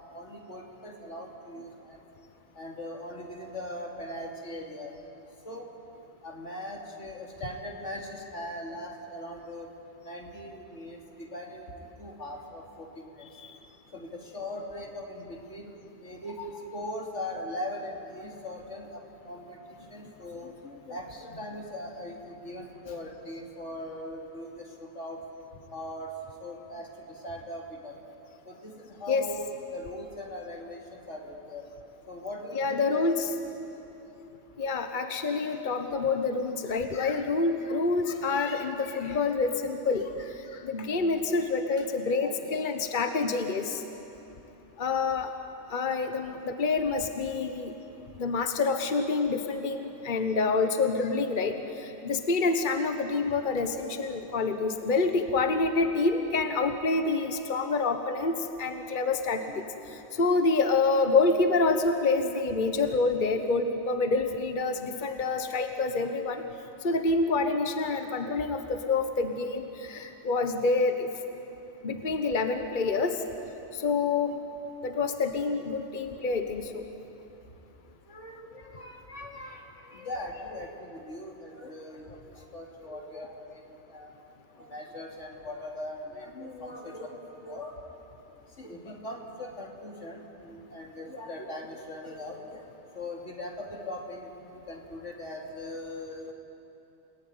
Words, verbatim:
Only goalkeepers allowed to use hands and uh, only within the penalty area. So a match, uh, a standard matches ha- lasts around uh, ninety minutes divided into two halves of forty minutes. So with a short break of in between, i- if scores are level in each certain of competition, so extra time is uh, uh, given to the team for doing the shootout or so as to decide the winner. So this is how Yes. the rules and uh, regulations are there. So what do you Yeah, the think? Uh, rules. Yeah, actually, you talked about the rules, right? While rule, rules are in the football very simple, the game itself requires a great skill and strategy. Yes, uh, I, the, the player must be the master of shooting, defending, and uh, also dribbling, right? The speed and stamina of the teamwork are essential qualities. Well te- coordinated team can outplay the stronger opponents and clever tactics. So the uh, goalkeeper also plays the major role there. Goalkeeper, middle fielders, defenders, strikers, everyone. So the team coordination and controlling of the flow of the game was there if between the eleven players. So that was the team, good team play, I think so. Yeah, I do agree with you that uh, you have discussed what are the main uh, measures and what are the main functions of the football. See, if we come to a conclusion, mm, and this, the time is running out, so if we wrap up the topic, it will be concluded as uh,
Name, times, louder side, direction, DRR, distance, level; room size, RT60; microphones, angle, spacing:
voice 1, 0.1-2.0 2.6-4.9 5.4-5.7 6.2-9.7 10.0-11.7 12.0-13.3 13.9-15.7 16.0-19.0 19.3-19.6 19.9-25.2 25.7-26.1 26.4-28.0 28.5-31.7 32.1-33.1 41.8-41.9 42.2-42.6 43.0-43.3 58.9-59.0 59.4-60.0 78.1-83.6 83.9-84.1 84.6-87.8 88.6-92.6 92.9-96.3, left 1 dB, 90° left, 1 dB, 3.1 m, -40 dB
voice 2, 32.5-33.3 34.6-43.8 44.8-45.3 45.7-47.7 48.2-66.4 66.8-71.1 71.8-73.2 73.7-74.4 74.8-76.9, left 3 dB, 45° left, 7 dB, 1.3 m, -27 dB
30.0 x 18.5 x 9.5 m, 3.0 s
omnidirectional pair, 1.2 m